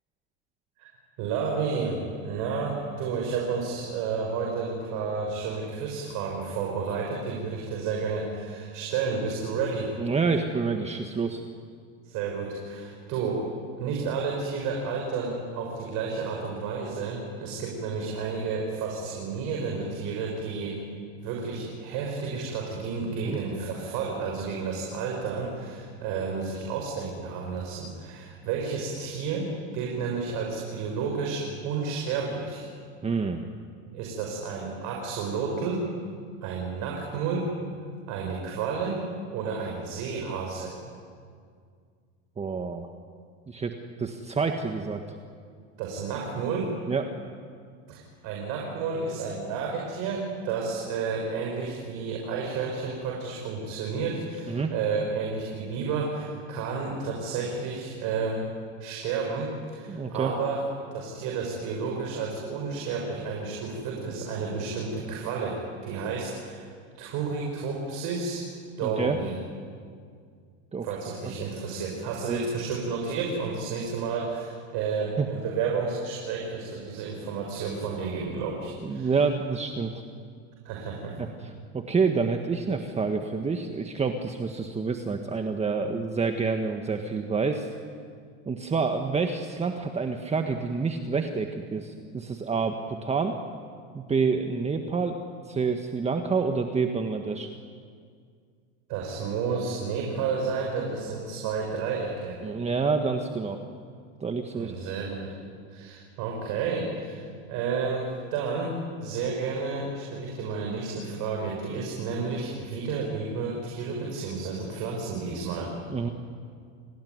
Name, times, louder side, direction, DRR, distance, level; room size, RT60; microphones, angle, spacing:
voice 1, 1.2-9.9 12.0-13.4 13.8-20.8 21.2-29.5 29.7-32.7 33.9-35.8 36.4-37.5 38.1-39.0 39.3-40.8 45.8-46.7 47.9-58.5 58.8-60.6 60.9-66.6 67.0-68.4 68.8-69.3 70.8-79.2 80.6-81.2 98.9-102.4 104.5-105.3 105.7-115.7, right 5 dB, 60° right, 0 dB, 6.1 m, -31 dB
voice 2, 10.0-11.4 23.2-23.4 33.0-33.4 42.4-42.9 43.5-45.0 46.9-47.0 54.5-54.7 59.9-60.3 68.8-69.2 70.7-70.9 72.3-72.5 75.2-75.3 78.8-80.0 81.2-81.3 81.7-87.7 88.4-93.4 93.9-95.2 95.5-97.5 102.4-103.6 104.2-104.7 115.9-116.1, right 4 dB, 20° right, 5 dB, 1.6 m, -28 dB
29.0 x 19.0 x 9.6 m, 2.1 s
supercardioid pair, 115°, 34 cm